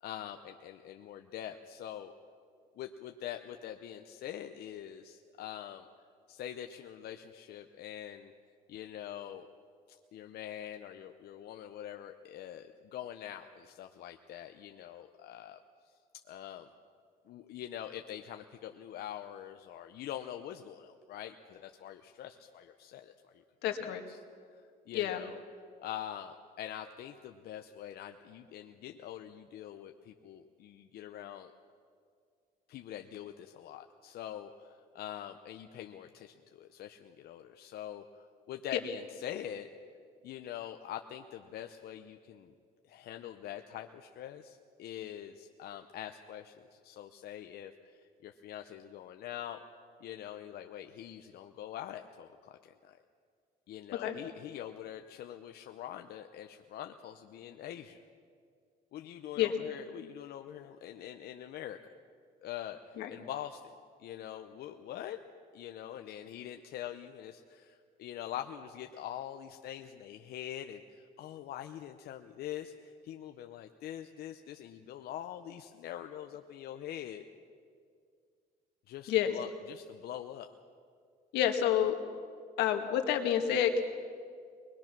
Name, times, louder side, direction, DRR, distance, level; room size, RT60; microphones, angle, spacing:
voice 1, 0.0-2.1 2.8-5.9 6.3-8.3 8.7-9.5 9.9-15.6 15.8-16.0 16.3-16.7 17.3-23.4 23.8-24.2 24.5-25.4 25.8-31.5 32.7-39.7 40.2-42.5 42.9-49.6 50.0-53.0 53.7-58.0 58.9-61.8 62.4-63.7 64.0-65.2 65.5-77.2 78.9-80.5, left 11 dB, 65° left, 6 dB, 0.9 m, -44 dB
voice 2, 23.6-24.0 24.9-25.2 38.7-38.8 54.0-54.2 59.4-59.5 63.0-63.1 79.1-79.3 81.3-82.0 82.6-83.8, left 10 dB, 85° left, 5 dB, 1.9 m, -28 dB
23.5 x 21.0 x 6.1 m, 2.2 s
cardioid pair, 110°, 17 cm